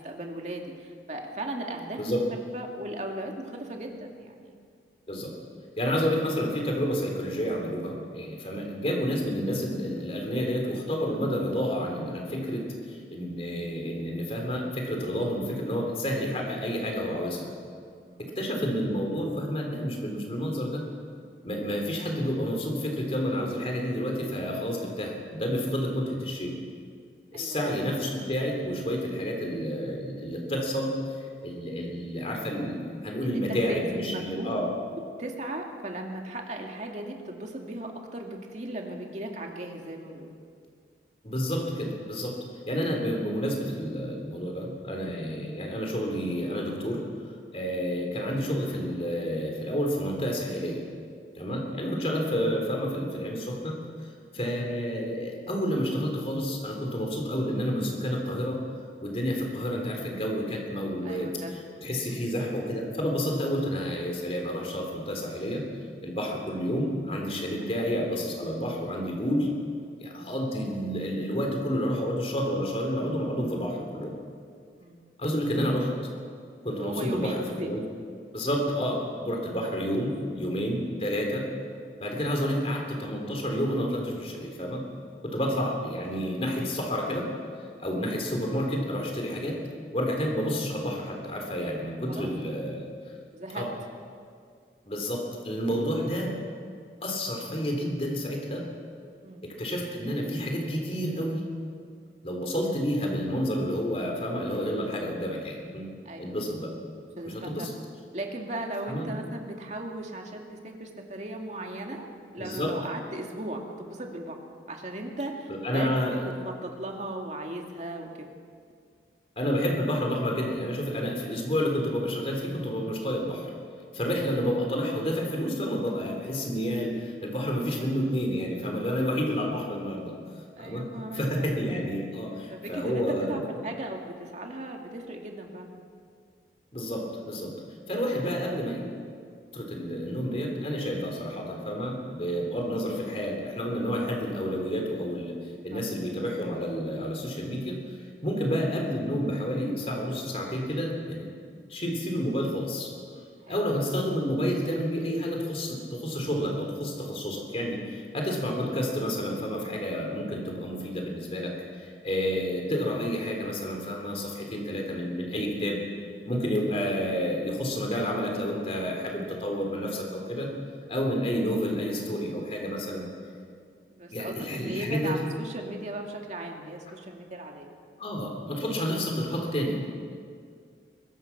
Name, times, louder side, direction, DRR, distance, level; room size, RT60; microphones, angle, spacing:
voice 1, 0.0-2.2 2.5-4.6 18.0-18.3 27.3-27.6 33.3-33.4 33.7-34.5 35.2-40.3 51.5-51.6 61.0-61.5 62.0-62.1 70.1-70.3 74.8-75.0 76.8-77.7 79.6-79.7 82.4-82.5 92.1-92.3 93.3-93.7 99.2-99.5 106.0-106.5 107.2-107.7 108.1-112.1 112.3-114.4 114.7-115.9 116.6-118.3 123.9-124.1 127.7-127.8 130.6-131.5 132.6-135.7 145.7-145.8 153.4-153.6 173.9-177.7, right 1 dB, 40° right, 2 dB, 2.4 m, -37 dB
voice 2, 5.8-17.5 18.2-20.8 21.4-26.6 27.3-30.9 31.4-34.7 41.2-42.4 42.7-47.0 47.5-50.8 51.4-58.6 59.0-65.6 66.0-69.5 70.0-74.1 75.2-75.9 76.6-77.8 78.3-81.5 82.0-84.9 85.2-87.3 87.8-89.6 89.9-93.2 93.5-93.7 94.9-96.4 97.0-98.7 99.4-101.4 102.2-105.9 106.2-106.7 107.2-107.7 108.9-109.1 112.4-112.7 115.5-116.2 119.4-123.5 123.9-130.1 130.6-130.8 131.1-133.4 136.7-137.5 137.9-138.8 139.5-145.4 145.6-151.3 151.7-152.9 153.5-165.8 166.3-170.5 170.9-173.1 174.1-175.1 178.0-179.9, equal, 35° left, 1 dB, 3.7 m, -30 dB
23.0 x 20.5 x 6.1 m, 2.1 s
head